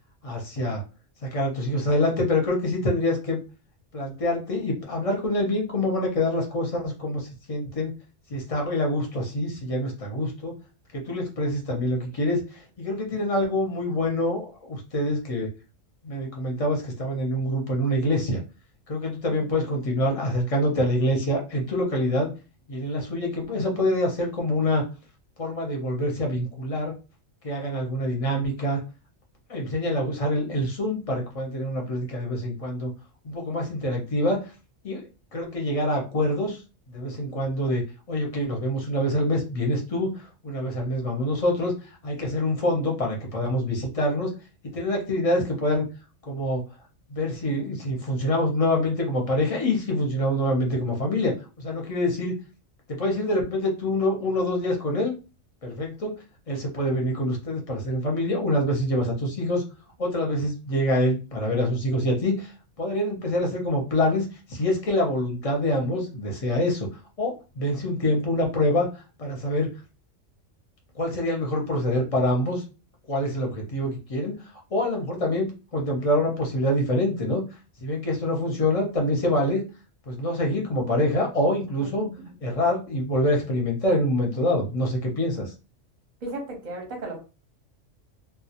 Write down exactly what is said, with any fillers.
hacia sacar a tus hijos adelante, pero creo que sí tendrías que plantearte y hablar con él bien cómo van a quedar las cosas, cómo se sienten, si está él a gusto así, si ya no está a gusto, que tú le expreses también lo que quieres. Y creo que tienen algo muy bueno ustedes, que me comentabas que estaban en un grupo, en una iglesia. Creo que tú también puedes continuar acercándote a la iglesia en tu localidad y en la suya, que eso puede ser como una forma de volverse a vincular, que hagan alguna dinámica. Enséñale a usar el, el Zoom para que puedan tener una plática de vez en cuando un poco más interactiva, y creo que llegar a acuerdos de vez en cuando de, oye, ok, nos vemos una vez al mes, vienes tú, una vez al mes vamos nosotros, hay que hacer un fondo para que podamos visitarnos y tener actividades que puedan como ver si, si funcionamos nuevamente como pareja y si funcionamos nuevamente como familia. O sea, no quiere decir, te puedes ir de repente tú uno, uno o dos días con él, perfecto, él se puede venir con ustedes para hacer en familia, unas veces llevas a tus hijos, otras veces llega él para ver a sus hijos y a ti. Podrían empezar a hacer como planes si es que la voluntad de ambos desea eso. O dense un tiempo, una prueba para saber cuál sería el mejor proceder para ambos, cuál es el objetivo que quieren. O a lo mejor también contemplar una posibilidad diferente, ¿no? Si ven que esto no funciona, también se vale pues no seguir como pareja o incluso errar y volver a experimentar en un momento dado. No sé qué piensas. Fíjate que ahorita que lo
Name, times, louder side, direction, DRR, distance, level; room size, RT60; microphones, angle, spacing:
voice 1, 0.2-0.8 1.2-3.4 3.9-7.9 8.3-10.5 10.9-12.4 12.8-15.5 16.0-18.4 18.9-22.3 22.7-24.8 25.4-26.9 27.4-28.8 29.5-32.9 33.2-34.4 34.8-35.0 35.3-36.6 36.9-37.8 38.1-40.1 40.4-41.7 42.0-44.3 44.7-45.8 46.3-46.6 47.1-52.3 52.9-55.1 55.6-56.2 56.5-59.6 60.0-62.5 62.8-66.9 67.2-68.9 69.2-69.7 70.9-72.6 73.1-74.4 74.7-75.5 75.7-77.4 77.8-79.6 80.1-82.1 82.4-85.5, left 1 dB, 40° left, 0 dB, 0.6 m, -25 dB
voice 2, 81.8-82.3 86.2-87.2, right 2 dB, 45° right, 2 dB, 0.7 m, -36 dB
2.3 x 2.0 x 2.7 m, 0.31 s
omnidirectional pair, 1.3 m